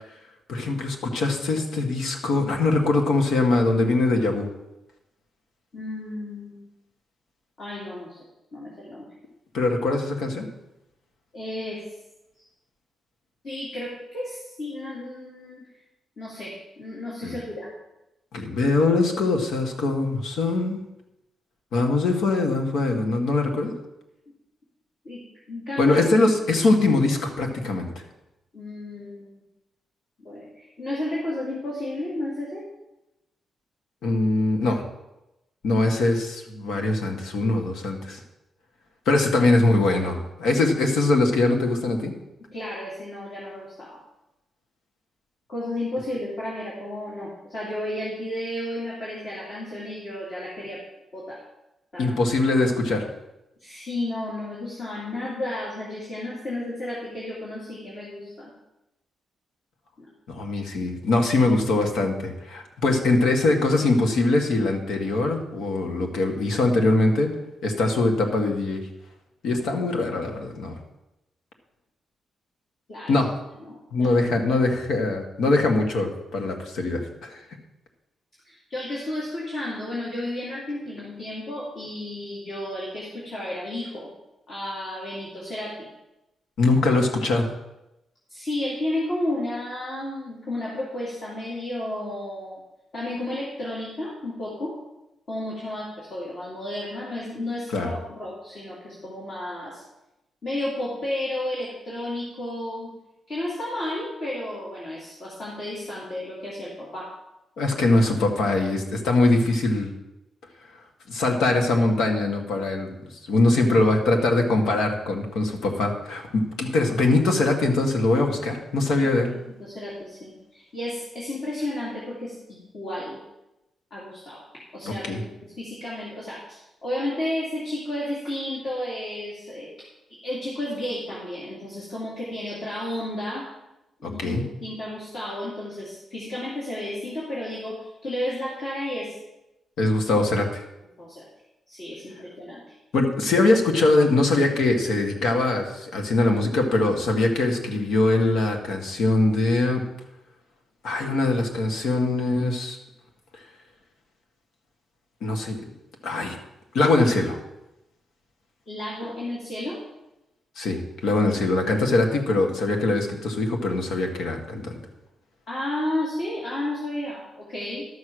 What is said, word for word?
Por ejemplo, ¿escuchaste este disco? Ah, no recuerdo cómo se llama, donde viene de Vu. Mm, ay, no, no sé, no me sé el nombre. ¿Pero recuerdas esa canción? Es, sí, creo que sí, no, no sé, no estoy segura. Que veo las cosas como son. Vamos de fuego en fuego. ¿No, no la recuerdas? Y Bueno, canta, este es, los- es su último disco prácticamente. mm, bueno, ¿no es el de cosas imposibles? ¿No es ese? Mm, no, no, ese es varios antes, uno o dos antes. Pero ese también es muy bueno. ¿Ese es, este es de los que ya no te gustan a ti? Claro, ese no, ya no me gustaba. Cosas imposibles para mí era como, no. O sea, yo veía el video y me aparecía la canción y yo ya la quería botar. O sea, no. Imposible de escuchar. Sí, no, no me gustaba nada. O sea, yo decía, no, este no es el Cerati que yo conocí, que me gusta. No. No, a mí sí. No, sí me gustó bastante. Pues entre ese de Cosas Imposibles y la anterior, o lo que hizo anteriormente, está su etapa de D J. Y está muy rara, la verdad. No, Claro, sí, no, ya no, ya no no. deja, no deja, no deja mucho para la posteridad. Yo el que estuve escuchando, bueno, yo viví en Argentina un tiempo y yo el que escuchaba era al hijo, a Benito Cerati. Nunca lo he escuchado. Sí, él tiene como una, como una propuesta medio, también como electrónica, un poco, como mucho más, pues obvio, más moderna, no es, no es rock Claro. rock, sino que es como más medio popero, electrónico, que no está mal, pero bueno, es bastante distante de lo que hacía el papá. Es que no es su papá y es- está muy difícil saltar esa montaña, ¿no? Para él. Uno siempre lo va a tratar de comparar con, con su papá. Qué interesante. Benito Cerati, entonces lo voy a buscar. No sabía de él. Benito Cerati, sí. Y es, es impresionante porque es igual a Gustavo. O sea, Ok. es físicamente, o sea, obviamente ese chico es distinto, es, eh, el chico es gay también, entonces como que tiene otra onda, Ok. muy distinta a Gustavo, entonces físicamente se ve distinto, pero digo, tú le ves la cara y es Es Gustavo Cerati. Gustavo Cerati. Sí, es impresionante. Bueno, sí había escuchado de él, no sabía que se dedicaba al cine, a la música, pero sabía que escribió él la canción de... Hay una de las canciones... No sé... Ay, Lago en el cielo. Lago en el cielo. Sí, Lago en el cielo. La canta Cerati, pero sabía que la había escrito su hijo, pero no sabía que era cantante. Ah, sí, ah, no sabía. Ok.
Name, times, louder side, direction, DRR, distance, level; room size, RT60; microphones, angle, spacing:
voice 1, 0.5-4.5 9.5-10.5 17.2-17.3 18.3-20.8 21.7-23.7 25.8-27.9 34.0-34.8 35.6-38.2 39.0-42.1 52.0-53.1 60.3-67.3 67.6-68.8 69.4-70.8 73.1-73.3 73.9-77.4 86.6-87.5 97.7-97.9 107.6-109.9 111.1-112.9 113.3-119.3 125.0-125.2 134.0-134.4 139.8-140.6 142.9-149.8 150.8-152.8 155.2-155.7 156.0-156.4 156.7-157.4 160.6-164.7, left 2 dB, 80° left, 3 dB, 1.7 m, -22 dB
voice 2, 5.7-6.6 7.6-8.2 8.5-9.1 11.3-11.8 13.4-15.6 16.2-17.7 25.0-25.2 25.5-26.0 28.5-29.4 30.2-32.6 42.5-44.0 45.5-50.8 51.1-51.4 51.9-52.2 53.6-58.5 60.0-60.1 72.9-73.2 73.6-74.2 78.4-84.1 84.5-85.9 88.3-92.6 92.9-94.8 95.3-99.8 100.4-102.9 103.3-107.1 119.0-119.1 119.6-123.2 123.9-125.3 125.6-129.7 130.1-133.5 134.0-139.2 141.0-141.3 141.7-142.7 158.7-159.8 165.5-167.9, left 1 dB, 40° left, -7 dB, 2.7 m, -32 dB
11.5 x 6.5 x 6.3 m, 0.93 s
wide cardioid pair, 170°, 0 cm